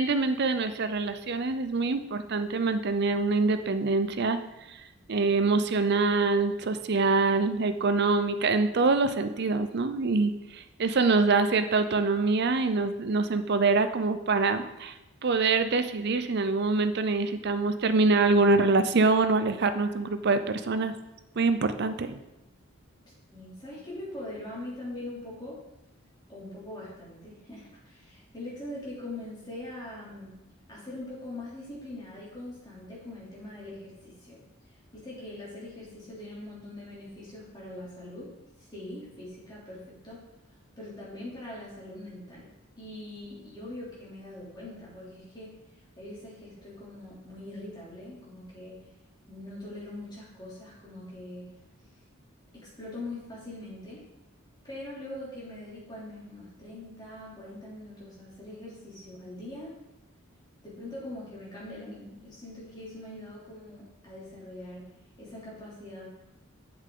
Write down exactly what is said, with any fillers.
Independientemente de nuestras relaciones, es muy importante mantener una independencia eh, emocional, social, económica, en todos los sentidos, ¿no? Y eso nos da cierta autonomía y nos, nos empodera como para poder decidir si en algún momento necesitamos terminar alguna relación o alejarnos de un grupo de personas. Muy importante. ¿Sabes qué me empoderó a mí también un poco? O un poco bastante. El hecho de que comencé a, a ser un poco más disciplinada y constante con el tema del ejercicio. Viste que el hacer ejercicio tiene un montón de beneficios para la salud, sí, física, perfecto, pero también para la salud mental. Y, y obvio que me he dado cuenta, porque es que hay veces que estoy como muy irritable, como que no tolero muchas cosas, como que exploto muy fácilmente, pero luego que me dedico al menos unos treinta, cuarenta minutos a hacer ejercicio al día, de pronto como que me cambia el ánimo. Yo siento que eso me ha ayudado como a desarrollar esa capacidad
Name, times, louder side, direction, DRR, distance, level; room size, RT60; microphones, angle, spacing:
voice 1, 0.0-4.4 4.7-4.8 5.1-14.9 15.2-21.0 21.4-22.2, right 3 dB, 50° right, 10 dB, 0.5 m, -25 dB
voice 2, 23.3-25.6 26.3-30.3 30.7-34.4 34.9-38.3 38.7-40.2 40.8-42.5 42.8-45.6 46.0-48.8 49.3-51.5 52.5-54.0 54.6-59.7 60.6-64.8 65.2-66.1, left 1 dB, 20° left, -6 dB, 3.0 m, -42 dB
8.0 x 7.6 x 3.8 m, 0.97 s
head